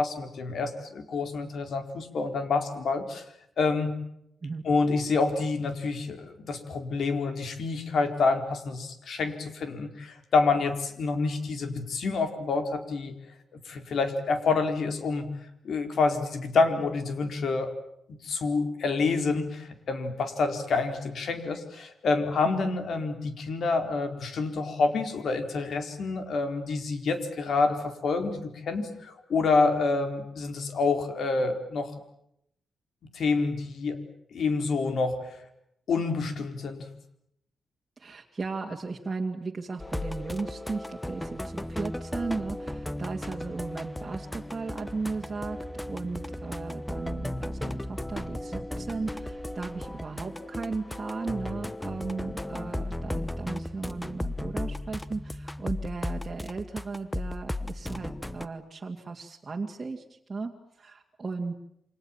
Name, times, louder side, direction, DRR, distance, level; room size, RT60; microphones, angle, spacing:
voice 1, 0.0-3.2 3.6-4.0 4.7-13.2 13.5-15.3 15.6-17.7 18.1-31.9 33.0-34.0 34.3-35.3 35.9-36.9, left 4 dB, 65° left, 7 dB, 4.4 m, -28 dB
voice 2, 38.0-45.6 45.9-61.6, right 4 dB, 25° right, -1 dB, 2.6 m, -36 dB
sound 1, 39.8-58.5, left 1 dB, 10° left, 1.0 m, -35 dB
29.0 x 26.0 x 7.5 m, 0.75 s
wide cardioid pair, 135°, 0 cm